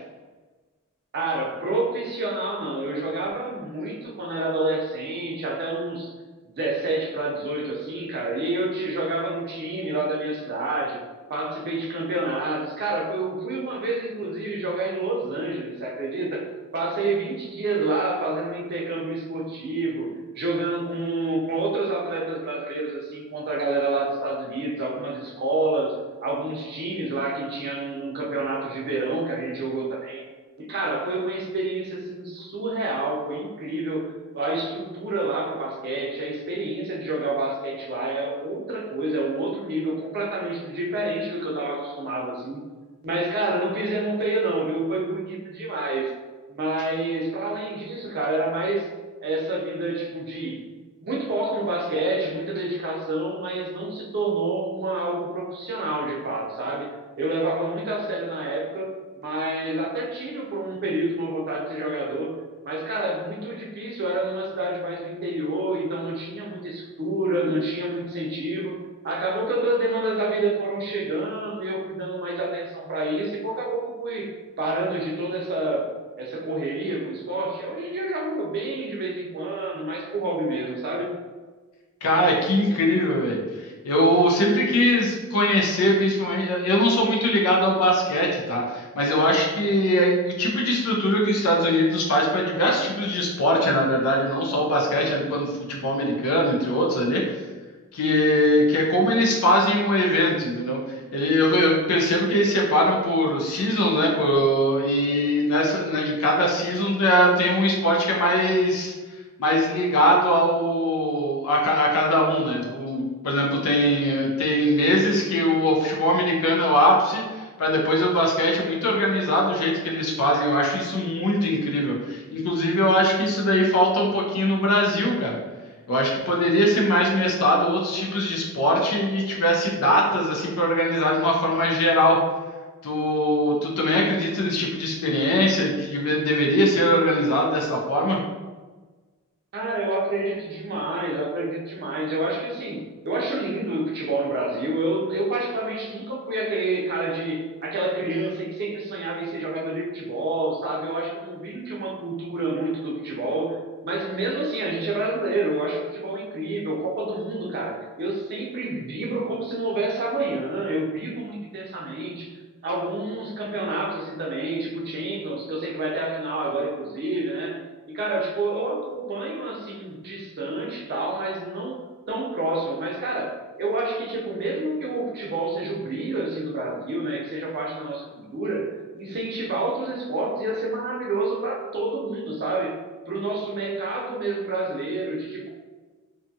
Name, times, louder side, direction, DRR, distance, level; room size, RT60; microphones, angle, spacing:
voice 1, 1.1-6.1 6.6-11.0 11.3-16.5 16.7-20.1 20.4-30.3 30.7-42.6 43.0-46.1 46.5-48.9 49.2-50.6 51.0-62.3 62.6-68.8 69.0-74.3 74.6-81.1 114.2-114.4 139.5-162.4 162.6-167.6 167.9-178.7 178.9-182.8 183.1-185.5, right 2 dB, 45° right, -1 dB, 0.5 m, -28 dB
voice 2, 82.0-97.2 97.9-108.9 109.4-125.4 125.9-132.2 132.8-138.2, equal, 85° left, -1 dB, 0.5 m, -21 dB
2.6 x 2.3 x 2.6 m, 1.3 s
head